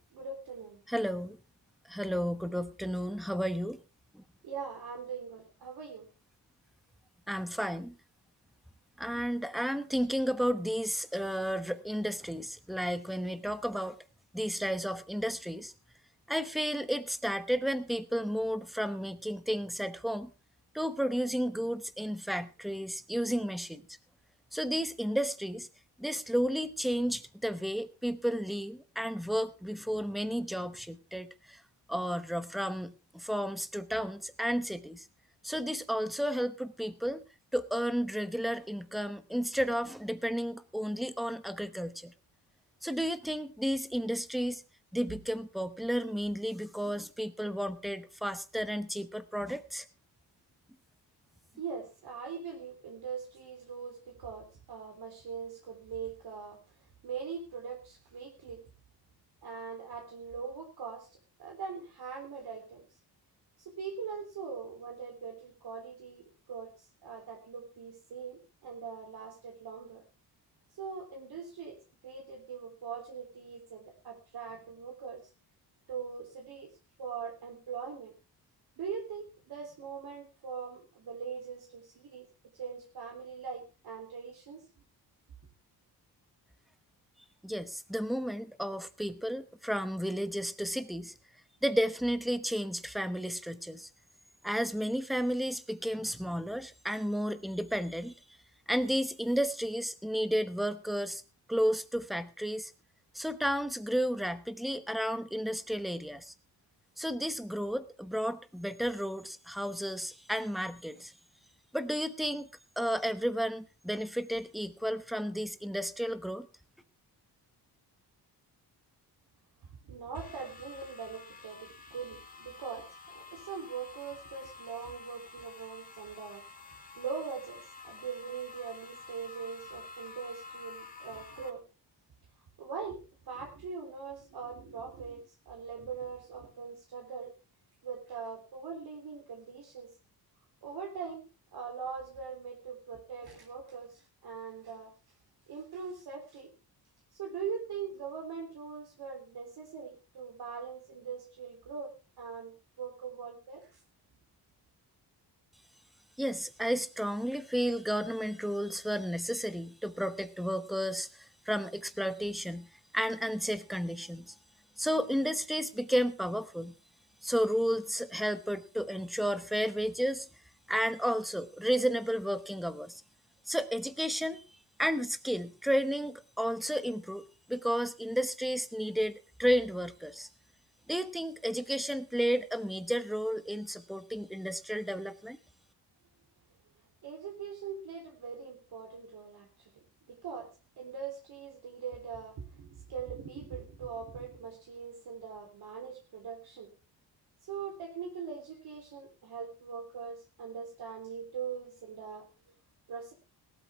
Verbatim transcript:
Good afternoon. Hello. Hello, good afternoon. How are you? Yeah, I'm doing good. How are you? I'm fine. And I'm thinking about these uh, r- industries. Like when we talk about these rise of industries, I feel it started when people moved from making things at home to producing goods in factories using machines. So these industries they slowly changed the way people live and worked before many jobs shifted or from farms to towns and cities. So this also helped people to earn regular income instead of depending only on agriculture. So do you think these industries they become popular mainly because people wanted faster and cheaper products? Yes, I believe industries rose because uh, machines could make uh, many products quickly and at a lower cost uh, than handmade items. So people also wanted better quality goods uh, that looked the same and uh, lasted longer. So industries created new opportunities and attract workers to cities for employment. Do you think this movement from villages to cities changed family life and traditions? Yes, the movement of people from villages to cities, they definitely changed family structures. As many families became smaller and more independent, and these industries needed workers close to factories, so towns grew rapidly around industrial areas. So this growth brought better roads, houses, and markets. But do you think uh, everyone benefited equal from this industrial growth? Not everyone benefited equally because some workers faced long working hours and uh, low wages during the early stages of industrial uh, growth. While factory owners earned profits, uh, laborers often struggled with uh, poor living conditions. Over time, uh, laws were made to protect workers and uh, improve safety. So, do you think government rules were necessary to balance industrial growth and worker welfare? Yes, I strongly feel government rules were necessary to protect workers from exploitation and unsafe conditions. So industries became powerful. So rules helped to ensure fair wages and also reasonable working hours. So education and skill training also improved because industries needed trained workers. Do you think education played a major role in supporting industrial development? Education played a very important role actually because industries needed uh, skilled people to operate machines and uh, manage production. So, technical education helped workers understand new tools and uh, proce-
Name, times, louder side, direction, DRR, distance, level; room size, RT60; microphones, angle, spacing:
voice 1, 0.0-0.8 4.4-6.1 9.1-9.2 51.6-56.6 57.0-58.6 59.4-61.1 61.4-62.8 63.8-66.7 67.0-70.0 70.8-71.8 72.0-75.2 75.9-76.7 77.0-78.1 78.8-82.2 82.5-84.6 119.9-122.8 123.1-131.6 132.6-133.0 133.3-137.3 137.8-139.9 140.6-141.2 141.5-144.9 145.5-146.5 147.1-152.5 152.8-153.8 187.0-189.5 190.1-190.5 190.8-196.7 197.4-202.3 202.9-203.1, right 6 dB, 65° right, 2 dB, 3.4 m, -41 dB
voice 2, 0.9-1.4 1.9-3.8 4.1-4.2 7.3-8.0 9.0-14.0 14.3-15.7 16.3-20.3 20.7-23.8 24.5-25.7 26.0-31.6 31.9-35.1 35.4-37.2 37.5-42.1 42.8-44.6 44.9-49.9 87.4-91.1 91.6-93.9 94.4-98.1 98.7-101.2 101.5-102.7 103.1-106.3 107.0-111.1 111.7-112.5 112.8-116.5 156.2-164.3 164.8-166.7 167.2-170.3 170.7-173.0 173.5-177.2 177.5-180.3 180.9-185.4, equal, ahead, 12 dB, 1.0 m, -32 dB
sound 1, 120.1-131.5, left 4 dB, 20° left, 3.3 m, -50 dB
18.0 x 13.0 x 3.5 m, 0.32 s
wide cardioid pair, 150°, 40 cm